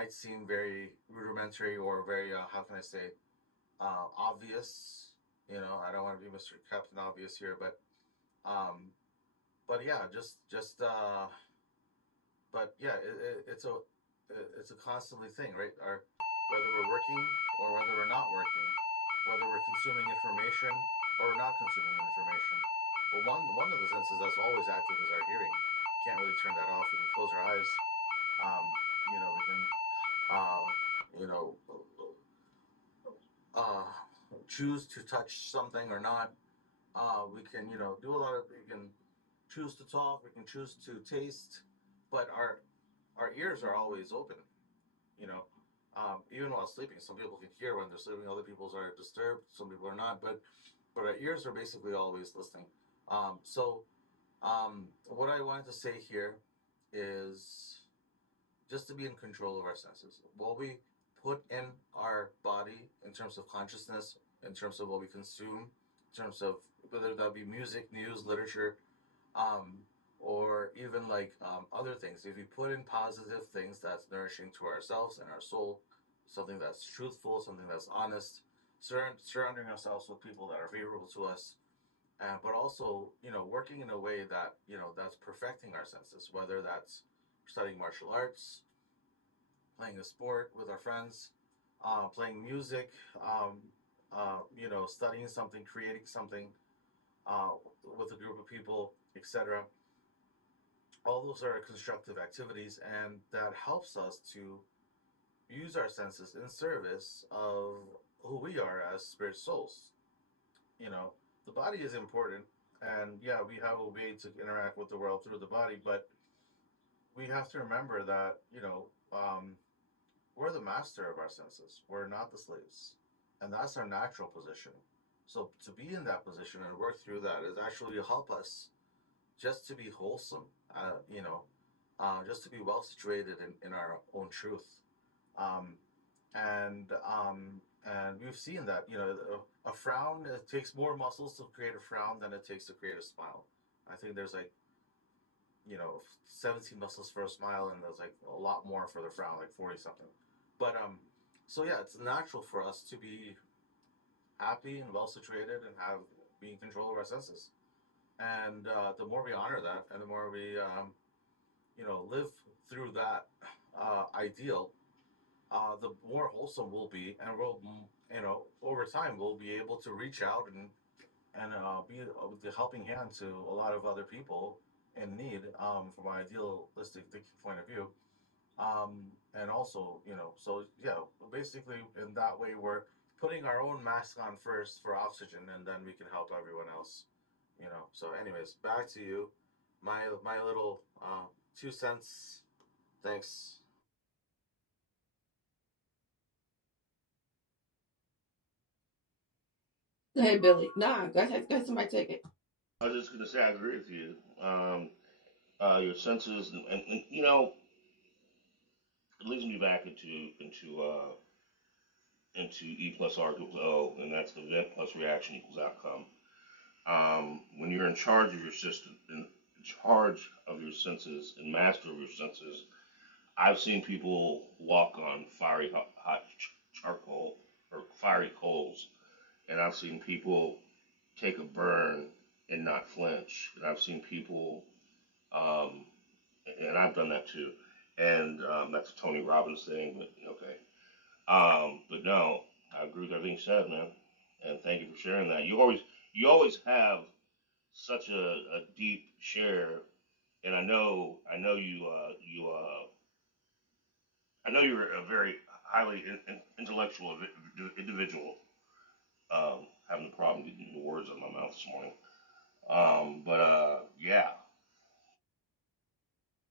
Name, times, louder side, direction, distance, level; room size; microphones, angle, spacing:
voice 1, 0.0-3.1 3.8-5.1 5.5-7.7 8.4-8.9 9.7-11.4 12.5-13.8 14.3-16.0 16.5-18.8 19.2-20.9 21.2-22.6 23.1-25.6 26.0-27.8 28.4-28.7 29.1-30.8 31.1-32.2 33.0-33.2 33.5-36.3 36.9-38.9 39.5-41.6 42.1-42.6 43.2-44.4 45.2-45.4 45.9-52.7 53.1-53.8 54.4-56.4 56.9-57.8 58.7-60.8 61.2-64.1 64.4-65.7 66.1-66.6 66.9-68.7 69.3-69.8 70.2-75.7 76.3-78.4 78.8-81.5 82.2-87.0 87.5-88.6 89.8-91.3 91.8-93.7 94.1-96.5 97.2-98.9 99.2-99.6 101.0-104.6 105.5-109.9 110.8-111.1 111.5-112.4 112.8-116.0 117.1-119.6 120.4-122.9 123.4-124.8 125.3-128.7 129.4-131.4 132.0-134.8 135.3-135.8 136.3-143.4 143.9-144.5 145.6-150.1 150.6-151.0 151.5-153.3 154.4-157.5 158.2-160.9 161.8-162.3 162.7-164.7 165.5-170.7 171.3-174.5 174.9-177.9 178.6-182.8 183.2-187.0 187.6-189.3 189.8-191.3 191.6-192.4 193.0-193.6, left 1 dB, 30° left, 1.5 m, -39 dB
sound 1, 16.2-31.0, left 4 dB, 50° left, 1.0 m, -34 dB
voice 2, 200.1-202.2, right 1 dB, 10° left, 1.1 m, -28 dB
voice 3, 202.8-204.9 205.6-207.6 209.2-211.1 212.3-216.1 216.8-219.3 219.6-222.6 223.4-227.3 227.7-228.9 229.5-230.6 231.2-232.1 232.5-234.6 235.3-235.8 236.5-237.5 238.0-240.6 241.3-242.4 242.7-243.9 244.4-245.9 246.1-247.1 247.7-249.8 250.4-252.9 254.4-258.4 259.3-261.9 262.7-264.4, right 1 dB, 35° right, 1.4 m, -32 dB
3.7 x 2.3 x 2.3 m
wide cardioid pair, 70°, 44 cm